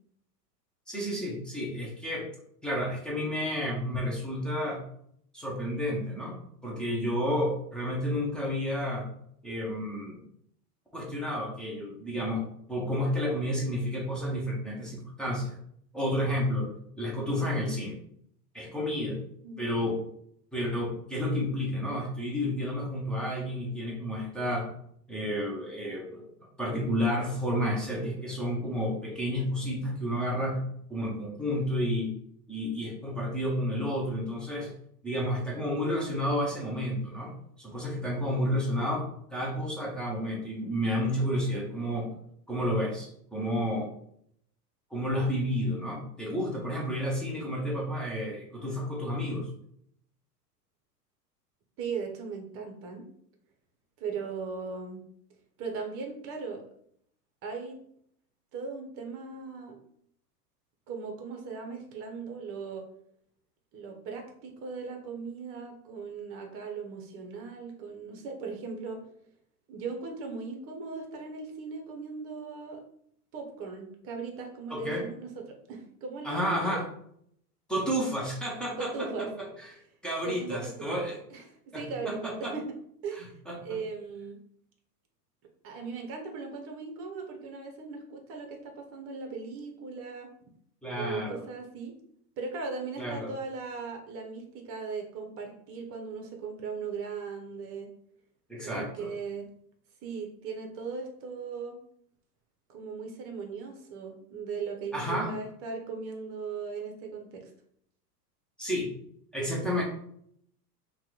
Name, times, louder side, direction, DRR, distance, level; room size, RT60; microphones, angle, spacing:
voice 1, 0.9-2.3 2.6-4.8 5.3-9.1 9.4-10.2 10.9-15.6 15.9-16.7 17.0-18.0 18.5-19.2 19.6-20.0 20.5-24.7 25.1-26.2 26.6-30.6 30.9-32.1 32.5-34.7 35.0-42.1 42.5-43.9 44.9-49.5 74.7-75.1 76.2-76.9 77.7-79.7 80.0-81.2 81.7-82.5 83.2-83.8 90.8-91.4 93.0-93.3 98.5-99.1 104.9-105.3 108.6-108.9 109.3-109.8, equal, ahead, -3 dB, 0.4 m, -31 dB
voice 2, 19.4-19.9 51.8-53.1 54.0-55.0 55.6-56.6 57.4-57.8 58.5-59.8 60.9-62.8 63.7-69.0 69.7-72.8 73.3-76.8 78.8-79.3 80.2-82.7 83.0-83.4 83.6-84.4 85.6-90.3 90.9-91.9 92.4-97.9 98.6-99.5 100.0-101.8 102.7-107.5, right 5 dB, 30° right, 3 dB, 0.7 m, -38 dB
2.8 x 2.3 x 3.7 m, 0.68 s
hypercardioid pair, 95°, 49 cm